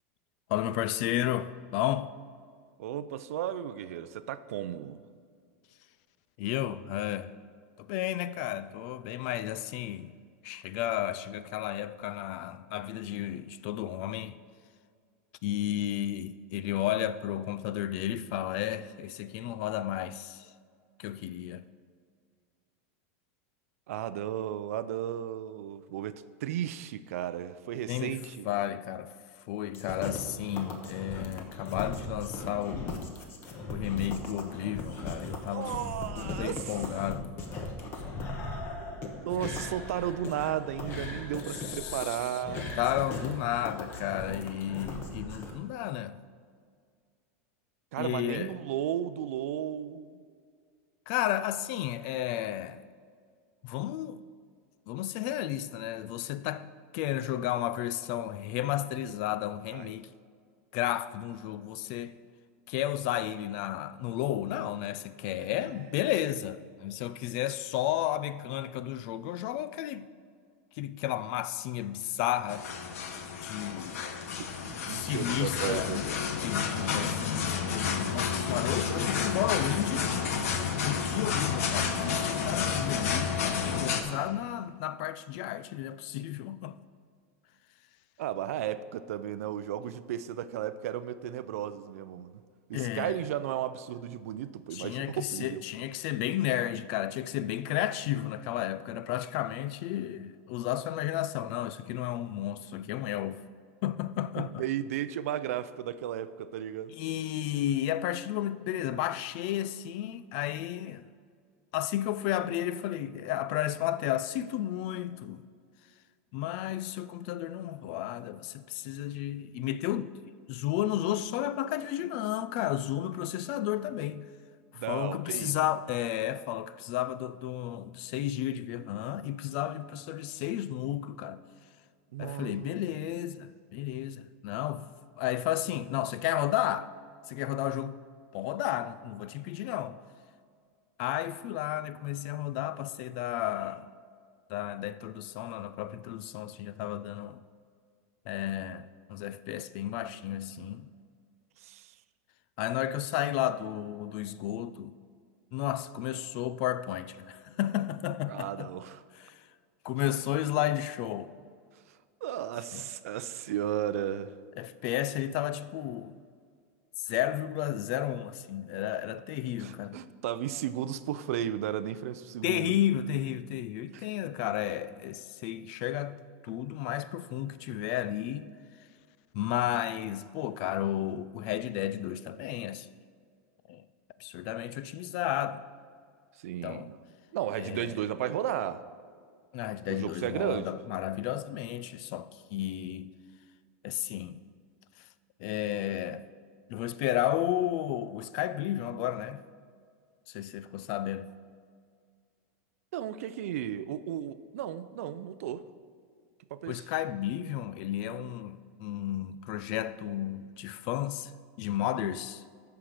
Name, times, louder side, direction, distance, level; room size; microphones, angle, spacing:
voice 1, 0.5-2.1 6.4-7.3 7.8-10.1 10.4-14.4 15.4-20.5 21.0-21.7 27.9-28.2 28.5-29.1 29.5-33.1 33.7-35.7 36.2-37.3 41.6-42.2 42.5-46.2 48.0-48.5 51.1-52.8 53.6-54.2 54.9-60.1 60.7-62.1 62.7-70.1 70.8-72.7 73.4-74.0 74.9-80.1 80.8-86.8 92.7-93.1 94.7-103.4 103.8-104.6 106.9-111.1 111.7-115.5 116.3-120.1 120.5-124.3 124.7-131.4 132.2-134.9 135.2-136.9 137.3-138.0 138.3-140.0 141.0-143.9 144.5-147.4 148.3-150.9 152.6-154.9 155.5-158.7 159.1-159.5 159.8-161.3 162.7-162.8 164.6-166.2 167.0-170.0 172.4-178.5 179.3-182.9 183.7-183.9 184.2-185.7 186.6-186.9 187.5-187.9 189.5-193.1 193.8-194.4 195.0-195.1 195.4-196.3 196.7-199.4 200.3-201.3 206.7-211.3 211.6-212.4, left 13 dB, 50° left, 0.4 m, -32 dB
voice 2, 2.8-5.0 23.9-26.1 26.4-28.5 35.5-36.8 39.2-42.8 47.9-50.2 59.7-59.9 74.4-76.0 88.2-92.4 92.7-95.6 104.4-106.9 124.7-125.5 132.1-132.8 151.6-151.9 158.3-159.0 160.2-160.3 162.2-164.3 169.6-172.7 173.9-174.1 186.4-187.0 187.3-188.8 189.9-190.8 202.9-205.6 206.5-206.8, right 11 dB, 80° right, 0.5 m, -34 dB
sound 1, 29.7-45.5, left 3 dB, 30° left, 1.2 m, -38 dB
sound 2, 72.5-84.0, left 6 dB, 80° left, 1.0 m, -31 dB
13.5 x 5.8 x 5.0 m
supercardioid pair, 150°, 8 cm